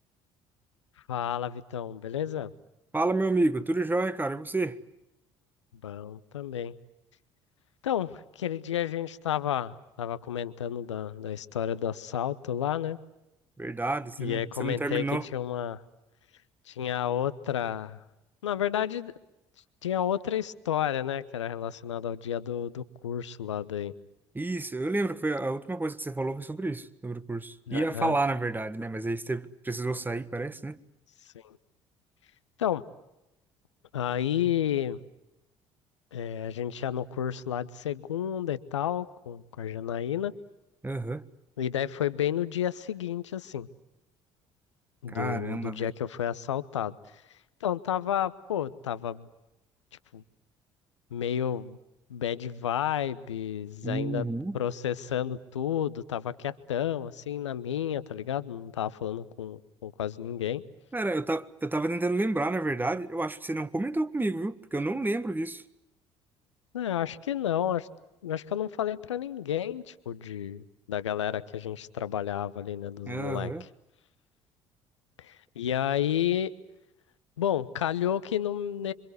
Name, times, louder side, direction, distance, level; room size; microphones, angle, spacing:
voice 1, 1.1-2.5 5.8-6.7 7.8-13.0 14.2-15.8 16.7-18.0 18.4-19.1 19.8-23.9 27.7-28.2 31.3-31.6 32.6-32.8 33.9-35.0 36.1-40.3 41.6-43.7 45.0-46.9 47.6-49.3 50.1-50.2 51.1-51.8 52.1-54.2 54.5-60.6 66.7-67.9 68.2-73.5 75.2-76.5 77.4-78.9, left 10 dB, 85° left, 1.0 m, -31 dB
voice 2, 2.9-4.8 13.6-15.3 24.3-30.8 40.8-41.2 45.1-45.9 53.8-54.6 60.9-65.6 73.1-73.6, right 2 dB, 15° right, 1.5 m, -30 dB
27.0 x 25.5 x 8.0 m
hypercardioid pair, 55°, 15 cm